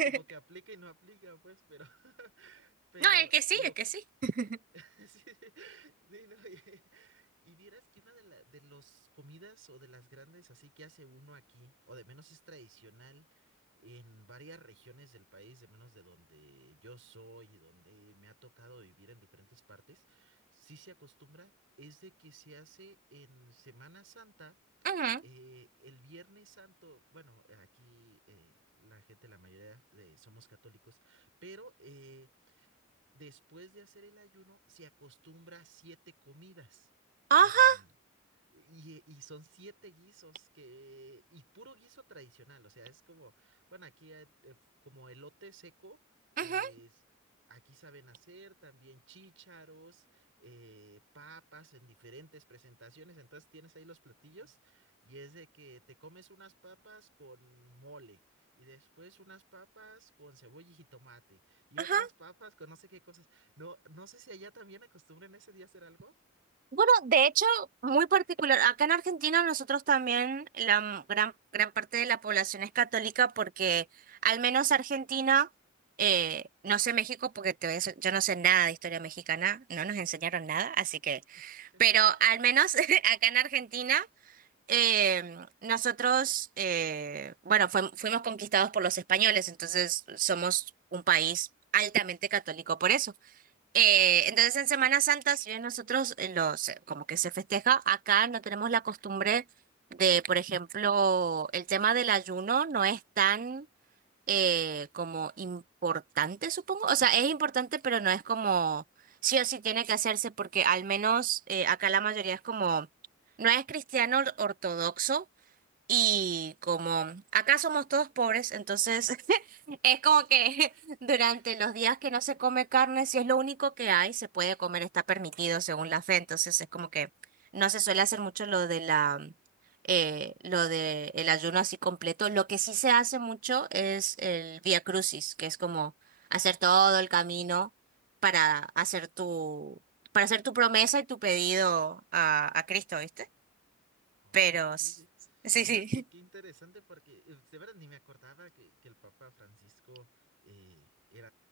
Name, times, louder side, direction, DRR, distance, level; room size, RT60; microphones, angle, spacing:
voice 1, 0.0-3.7 4.7-13.3 13.8-21.5 21.8-24.6 25.2-32.7 33.1-36.9 37.4-37.9 38.5-46.0 46.3-47.0 47.5-66.1 81.4-81.5 81.7-82.3 120.1-120.4 120.7-120.8 144.2-151.3, right 2 dB, 75° right, 6.5 m, -54 dB
voice 2, 3.0-3.7 4.2-4.6 24.9-25.2 37.3-37.8 46.4-46.7 61.8-62.1 66.7-73.8 74.2-75.5 76.0-84.1 84.7-90.6 90.9-91.5 91.7-93.1 93.7-99.4 99.9-103.7 104.3-108.8 109.2-112.9 113.4-115.2 115.9-127.1 127.5-129.3 129.9-135.9 136.3-137.7 138.2-139.8 140.1-143.3 144.3-144.9 145.4-146.0, right 8 dB, 40° right, 0.4 m, -28 dB
open air
head